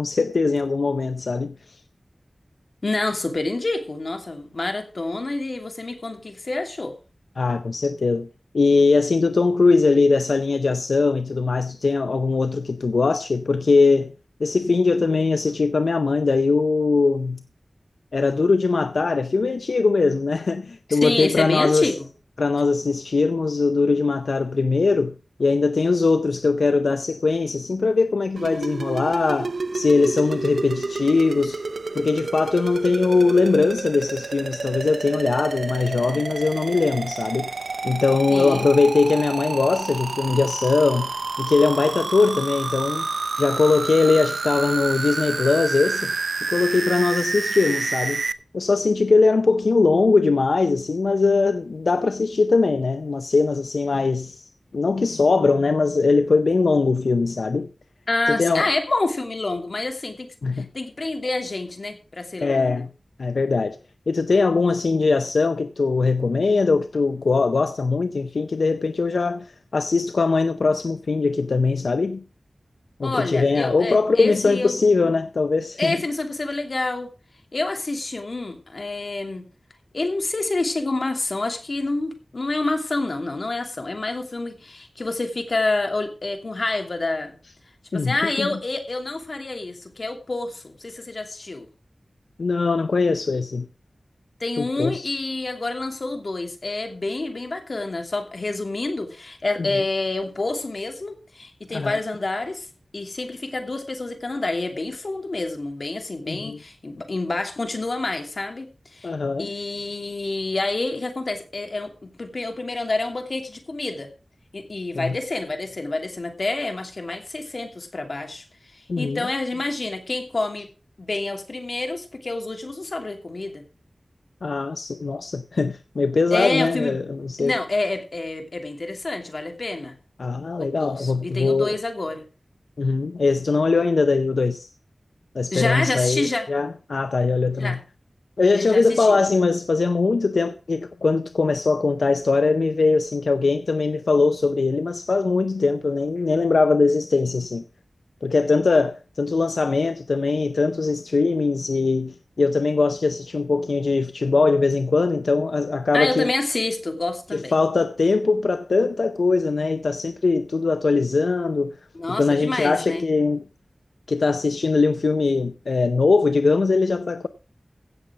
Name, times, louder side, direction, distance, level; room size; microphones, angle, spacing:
voice 1, 0.0-1.8 7.4-8.3 8.5-14.1 14.4-17.4 18.1-21.9 22.4-25.1 25.4-31.6 31.9-43.1 43.4-46.1 46.5-48.2 48.5-57.7 58.3-58.7 60.4-60.7 62.4-62.9 63.2-63.8 64.1-72.2 73.0-76.0 87.9-88.5 92.4-93.7 94.6-95.1 99.6-99.7 101.7-102.0 106.3-106.6 109.0-109.5 114.9-115.2 118.9-119.2 124.4-127.6 130.2-131.8 132.8-134.7 135.3-137.8 138.4-147.6 148.2-156.3 157.3-161.8 162.2-163.4 164.1-167.3, left 4 dB, 90° left, 0.5 m, -21 dB
voice 2, 2.8-6.9 20.9-22.1 38.3-38.7 58.1-60.3 60.6-62.7 73.0-74.7 75.8-77.1 77.5-79.4 79.9-87.4 87.9-91.7 94.4-102.7 102.9-108.7 108.9-109.1 109.4-111.9 112.2-114.1 114.5-118.4 118.7-120.7 121.0-123.6 126.3-127.0 127.4-129.9 130.6-132.2 135.5-136.5 137.6-137.8 138.6-139.2 155.9-157.5 161.9-163.0, left 2 dB, 65° left, 2.7 m, -28 dB
sound 1, 28.4-48.3, right 3 dB, 80° right, 0.7 m, -29 dB
16.0 x 7.0 x 5.0 m
wide cardioid pair, 55°, 0 cm